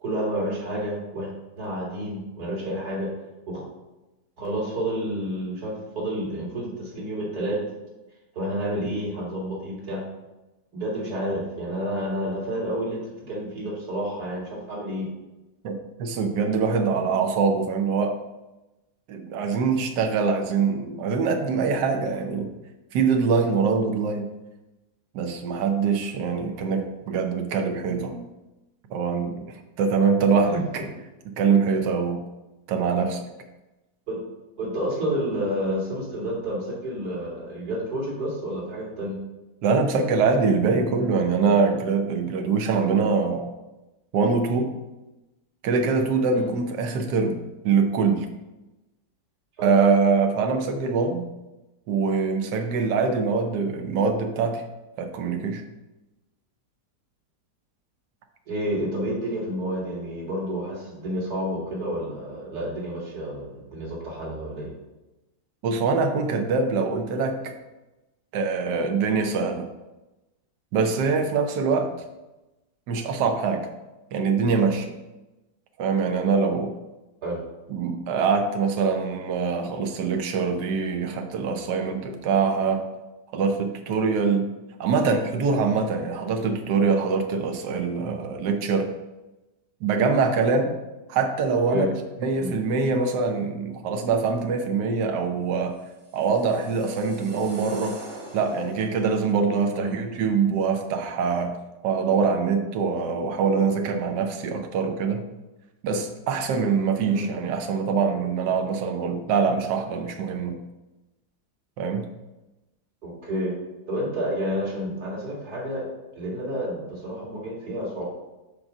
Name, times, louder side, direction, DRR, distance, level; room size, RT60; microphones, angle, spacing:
voice 1, 0.0-3.1 3.5-3.6 4.4-7.6 8.3-10.0 10.7-15.1 30.7-30.8 34.1-34.2 34.6-39.2 46.3-46.5 49.6-49.8 58.5-64.7 77.2-77.4 91.7-91.9 92.4-92.5 99.7-99.9 107.1-107.3 113.0-113.5 113.9-115.9 116.1-118.0, equal, 70° right, -4 dB, 2.3 m, -30 dB
voice 2, 16.0-18.2 19.1-22.5 22.9-24.3 25.1-28.3 28.9-30.6 31.4-32.2 32.7-33.3 39.6-43.5 44.1-44.8 45.6-48.3 49.6-51.3 51.9-54.6 55.0-55.6 65.6-67.5 68.3-69.7 70.7-71.9 72.9-73.7 74.1-74.9 75.8-76.7 77.7-82.8 83.3-84.5 84.8-88.9 89.8-90.8 91.1-91.9 92.2-95.8 96.1-98.0 98.3-101.6 101.8-105.2 105.8-110.6 111.8-112.1, right 5 dB, 90° right, 5 dB, 1.3 m, -24 dB
sound 1, 95.9-99.1, right 2 dB, 35° right, 0.9 m, -43 dB
5.3 x 3.9 x 5.9 m, 1.0 s
omnidirectional pair, 1.7 m